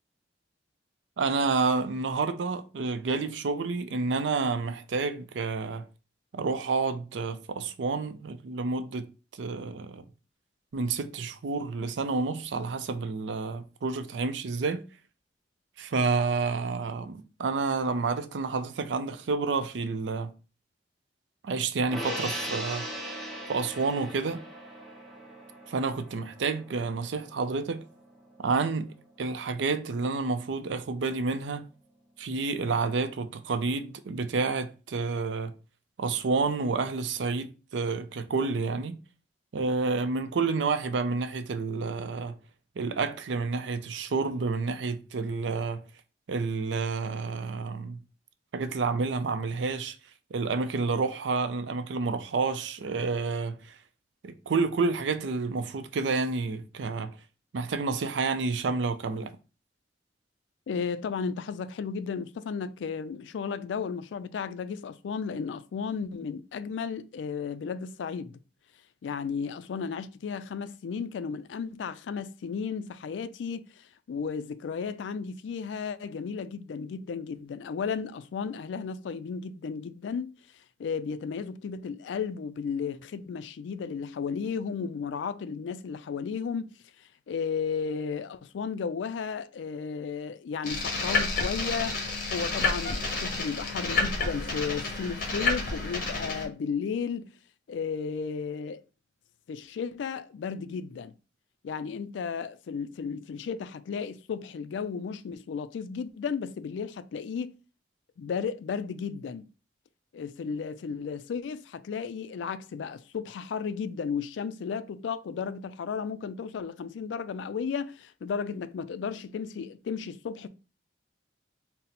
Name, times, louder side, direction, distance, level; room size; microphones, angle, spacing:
voice 1, 1.2-5.9 6.3-9.1 9.3-10.0 10.7-14.8 15.8-20.3 21.4-22.9 23.5-24.5 25.7-27.8 28.4-31.7 32.2-35.5 36.0-39.0 39.5-42.4 42.8-45.8 46.3-48.0 48.5-50.0 50.3-53.8 54.2-57.2 57.5-59.3, right 4 dB, 85° right, 0.4 m, -29 dB
Gong, 21.9-28.5 28.9-29.0, equal, ahead, 0.8 m, -39 dB
voice 2, 60.7-68.4 69.0-80.3 80.8-86.7 87.3-92.0 92.3-97.3 97.7-98.8 99.5-101.1 101.6-107.5 108.2-109.5 110.1-120.5, left 6 dB, 90° left, 0.3 m, -34 dB
sound 1, 90.6-96.4, left 3 dB, 55° left, 1.1 m, -30 dB
4.0 x 2.0 x 4.1 m
head